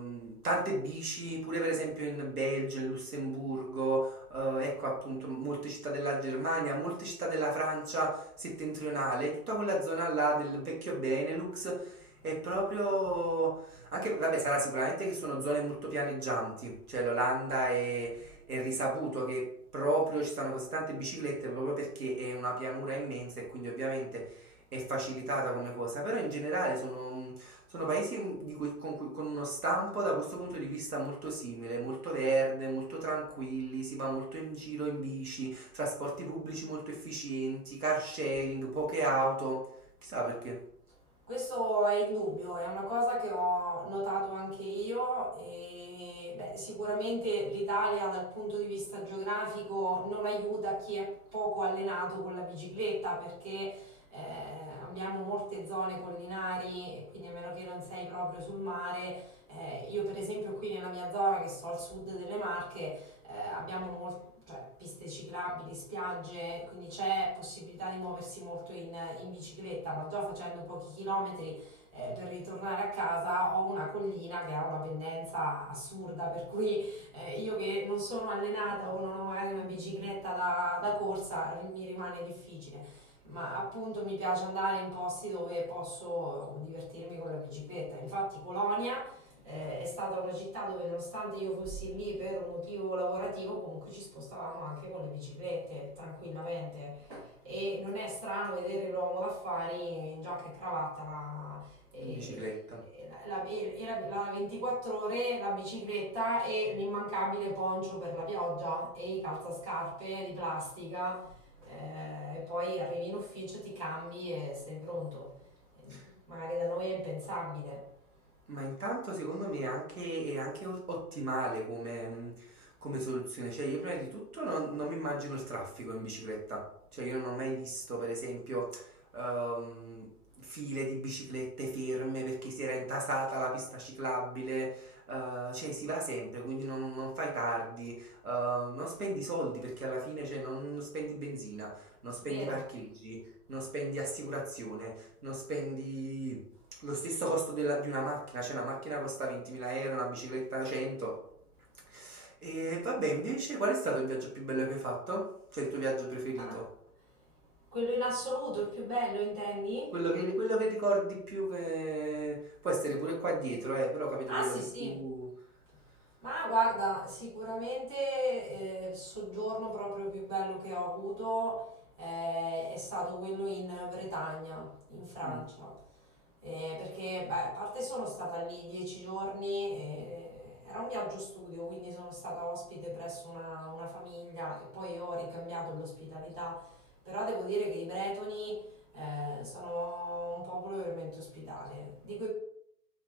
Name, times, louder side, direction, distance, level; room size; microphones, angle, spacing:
voice 1, 0.0-19.5 19.7-39.6 40.0-40.6 102.0-102.8 115.9-116.0 118.5-126.6 126.9-130.1 130.4-143.2 143.5-146.4 146.8-151.1 151.9-155.3 155.5-156.7 159.9-165.3 175.2-175.4, right 2 dB, 65° right, 1.0 m, -34 dB
voice 2, 41.3-102.5 102.9-111.3 111.6-115.3 115.7-117.8 142.2-142.6 156.4-156.6 157.7-159.9 164.3-165.0 166.2-171.7 172.0-175.8 176.4-186.8 187.0-188.7 188.9-192.3, right 1 dB, 25° right, 1.1 m, -36 dB
2.8 x 2.4 x 2.3 m
figure-of-eight pair, 135°, 47 cm